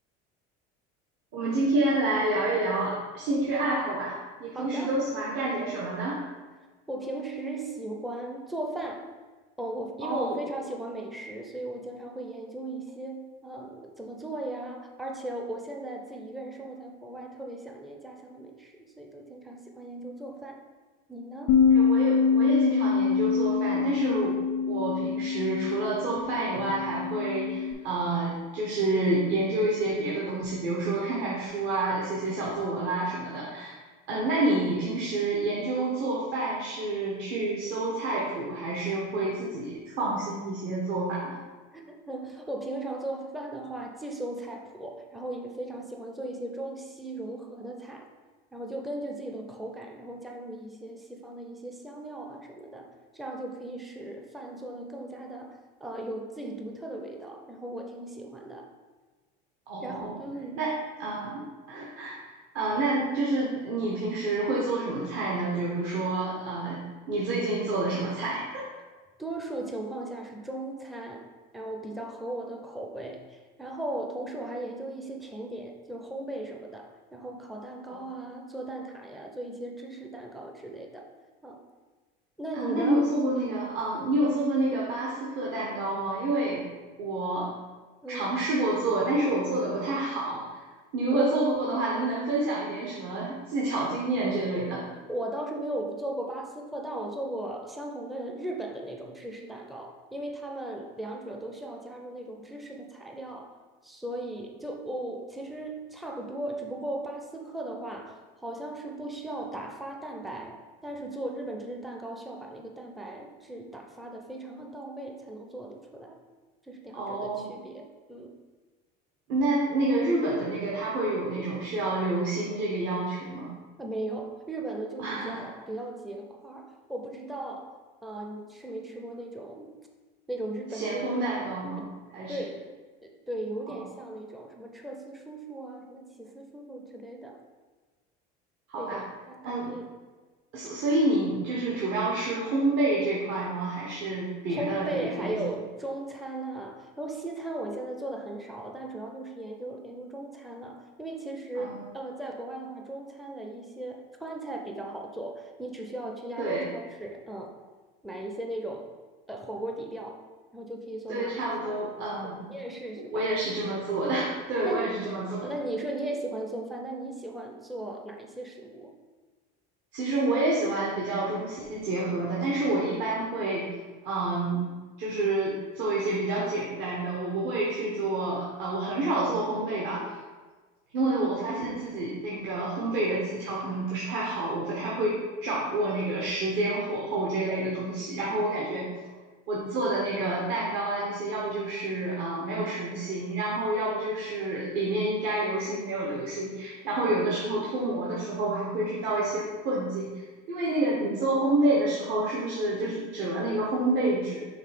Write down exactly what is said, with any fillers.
我们今天来聊一聊兴趣爱好吧。你平时好的，都喜欢干点什么呢？我平时喜欢做饭。哦，我因为我非哦，常喜欢美食，所以我经常会研究一些呃怎么做呀。而且我现在自己一个人生活在国外，特别想念家乡的美食，所以都经常喜欢研究做饭。你呢？哎，我也我也经常研究做饭，但是我平时除了做饭以外，还会呃，就是研究一些别的东西，比如说看看书啊，写写小作文啊什么的。嗯、那你平时研究做饭是去搜菜谱，还是会自己创新一些做法呢？我平常做饭的话，既搜菜谱，然后也非常喜欢做一些中西融合的菜，然后就根据自己的口感，然后加入一些西方的一些香料啊什么的，这样就可以使饭做得更加的呃有自己独特的味道，然后我挺喜欢的。然后哦，那嗯。啊。呃，那就是你平时会做什么菜呢？比如说，呃，你最近做的什么菜？多数情况下是中餐，然后比较合我的口味。然后同时我还研究一些甜点，就是烘焙什么的，然后烤蛋糕哦，啊，做蛋挞呀，做一些芝士蛋糕之类的。嗯，那啊，那你有你呢？做过那个啊？你有做过那个巴斯克蛋糕吗？因为我尝嗯。试过做，但是我做的不太好。你如果做过的话，能不能分享一点什么技巧、经验之类的？我倒是没有做过巴斯克，但我做过相同的日本的那种芝士蛋糕，因为他们两者都需要加入那种芝士的材料，所以就我、其实差不多，只不过巴斯克的话好像是不需要打发蛋白，但是做日本芝士蛋糕需要把那个蛋白质打发的非常的到位才能做得出来，这是两者的区哦，别。嗯。那那个日本的那个，它会有那种需要流心这个要求吗？呃，没有，日本的就比较比较结块儿。我不知道，呃，你吃没吃过那种那种日本的那种，咸丰蛋糕吗？还是对，呃对，有点哦，像那种什么彻斯叔叔啊，什么起司叔叔之类的那种好吧，蛋糕。嗯，嗯。所所以你就是主要是烘焙这块吗？还是别的也烘焙还会做？有中餐啊，然后西餐我现在做的很少，但主要就是研究研究中餐了。因为其实嗯，呃，在国外的话，中餐的一些川菜比较好做，你只需要去亚洲超对市，嗯，买一些那种呃火锅底料，然后就可以做对，麻辣差不多。烫。嗯，你也是是吧？我也是这么做的。对，那你我也是这么做的。那你说你也喜欢做饭，那你喜欢做哪一些食物？其实我也喜欢比较中西结合的，但是我一般会，嗯，就是做一些比较简单的，我不会去做，呃，我很少做烘焙吧，因为我发现自己那个烘焙的技巧可能不是太好，我不太会掌握那个时间、火候这类的东西。然后我感觉我做的那个蛋糕啊，那些要不就是啊、呃没有成型，然后要不就是里面应该流心没有流心，然后有的时候脱模的时候还会遇到一些困境，因为那个你做烘焙的时候，是不是就是折那个烘焙纸？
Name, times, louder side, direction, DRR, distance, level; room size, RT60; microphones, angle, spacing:
voice 1, 1.3-4.1 4.4-6.2 10.0-10.4 21.7-24.4 24.7-33.8 34.1-41.4 59.7-60.2 60.6-60.7 61.0-61.4 61.7-62.2 62.5-66.8 67.1-68.7 77.9-78.0 82.6-86.6 87.0-87.5 88.1-90.6 90.9-94.8 116.9-117.5 119.3-123.5 125.0-125.4 130.7-131.8 132.1-132.4 133.7-133.8 138.7-139.0 139.4-139.7 140.5-145.4 151.6-151.8 156.4-156.7 161.1-162.5 163.1-165.5 169.9-173.7 174.0-174.6 175.0-180.0 180.9-188.9 189.5-204.4, right 2 dB, 65° right, -5 dB, 1.3 m, -28 dB
voice 2, 4.5-5.0 6.9-9.1 9.6-20.6 21.1-21.6 41.7-48.1 48.5-58.7 59.8-60.7 69.2-71.3 71.5-81.1 81.4-81.6 82.4-83.1 83.4-84.1 88.0-88.4 91.1-91.4 94.9-103.6 103.8-116.2 116.6-118.4 123.8-127.8 128.0-129.8 130.3-131.2 131.8-132.0 132.3-132.7 133.0-137.4 138.8-139.9 144.5-157.6 158.0-158.9 159.3-160.3 160.5-161.8 162.2-163.3 164.6-165.0 165.4-168.9 181.0-181.3 193.7-193.9 202.8-203.1, right 1 dB, ahead, 1 dB, 0.4 m, -37 dB
Bass guitar, 21.5-27.7, left 6 dB, 75° left, 0.6 m, -25 dB
5.7 x 3.5 x 4.9 m, 1.3 s
cardioid pair, 150°, 20 cm